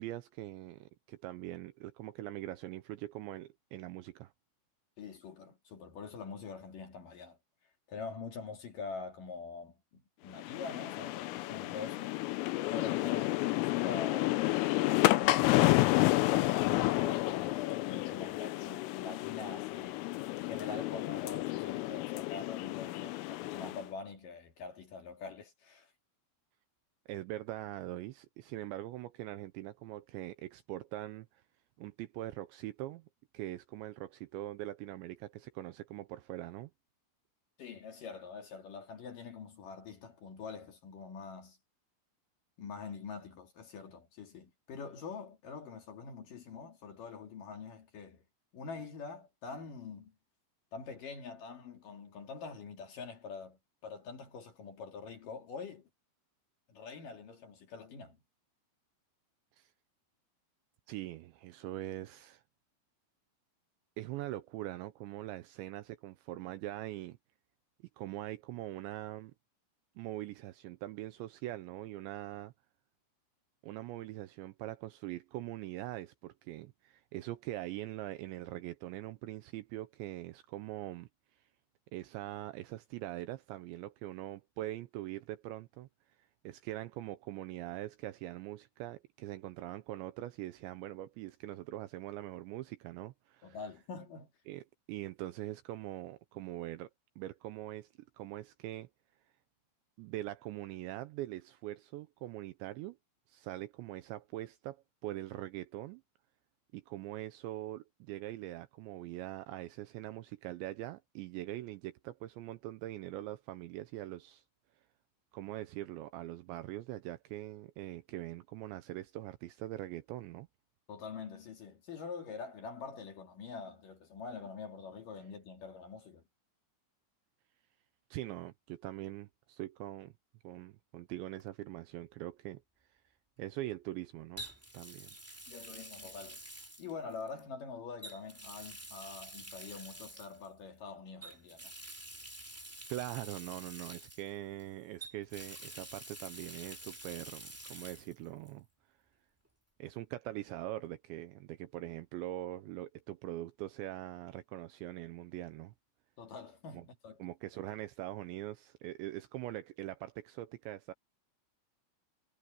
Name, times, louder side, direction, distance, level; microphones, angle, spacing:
voice 1, 0.0-4.3 27.1-31.4 31.8-33.1 33.3-36.7 59.6-59.7 60.9-62.4 64.0-67.2 67.8-69.3 70.0-72.5 73.6-81.1 81.9-85.9 86.4-93.6 94.5-96.9 97.2-97.9 98.2-98.9 100.0-103.0 103.3-106.0 106.7-114.4 115.3-120.5 128.1-130.1 130.4-132.6 133.4-134.5 134.7-135.1 142.9-148.7 149.8-155.7 156.7-156.9 157.2-160.9, right 15 dB, 85° right, 2.7 m, -42 dB
voice 2, 5.0-7.4 7.9-9.8 10.2-12.1 12.7-15.8 16.2-20.1 20.4-25.9 37.6-41.6 42.6-48.2 48.5-50.1 50.7-55.9 56.7-58.2 93.4-94.3 120.9-126.2 135.5-136.4 136.8-141.7 156.2-157.2, left 5 dB, 50° left, 3.1 m, -45 dB
sound 1, 10.4-23.9, left 19 dB, 90° left, 3.5 m, -30 dB
Water tap faucet, 134.4-137.4 138.0-140.5 141.2-144.6 145.0-148.1 148.4-148.5 150.1-150.2, right 1 dB, 10° right, 0.7 m, -48 dB
omnidirectional pair, 5.8 m